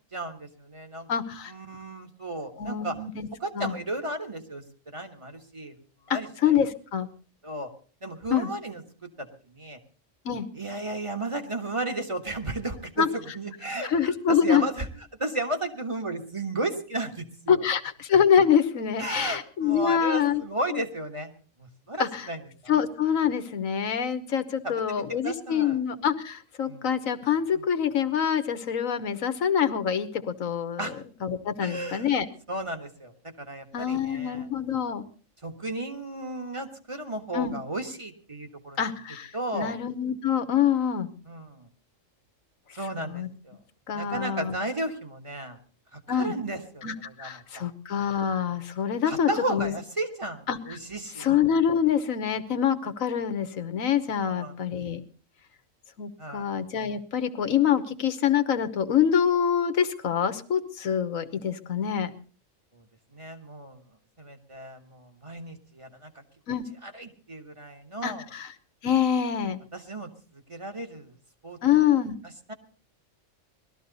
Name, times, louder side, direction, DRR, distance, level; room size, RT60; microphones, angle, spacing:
voice 1, 0.1-1.1 1.5-3.0 3.4-5.7 6.1-6.5 7.4-7.7 8.0-9.8 10.5-14.9 15.2-17.6 19.0-21.3 21.6-22.7 24.6-25.8 26.7-26.8 27.5-27.6 30.8-31.0 31.6-32.2 32.5-34.5 35.4-38.8 39.3-39.7 41.2-41.7 42.7-43.6 43.9-45.6 45.9-47.7 49.1-51.3 54.3-54.6 56.2-56.6 62.7-63.8 64.2-66.1 66.8-68.2 69.7-70.1 70.5-71.1 71.4-71.6 72.5-72.6, right 2 dB, 25° right, 5 dB, 1.5 m, -34 dB
voice 2, 1.1-1.5 2.5-3.3 3.5-3.7 6.1-7.1 8.3-8.5 10.2-10.5 13.0-13.1 13.8-14.7 17.5-20.4 20.7-20.8 22.0-22.3 22.7-30.9 31.2-32.3 33.7-35.0 37.3-37.5 38.8-41.1 43.0-43.3 43.9-44.6 46.1-46.3 46.8-49.7 50.5-50.8 51.2-55.0 56.0-62.1 66.5-66.7 68.0-68.5 68.8-69.6 71.6-72.2, left 8 dB, 90° left, 11 dB, 1.5 m, -25 dB
19.5 x 13.5 x 4.1 m, 0.39 s
omnidirectional pair, 1.4 m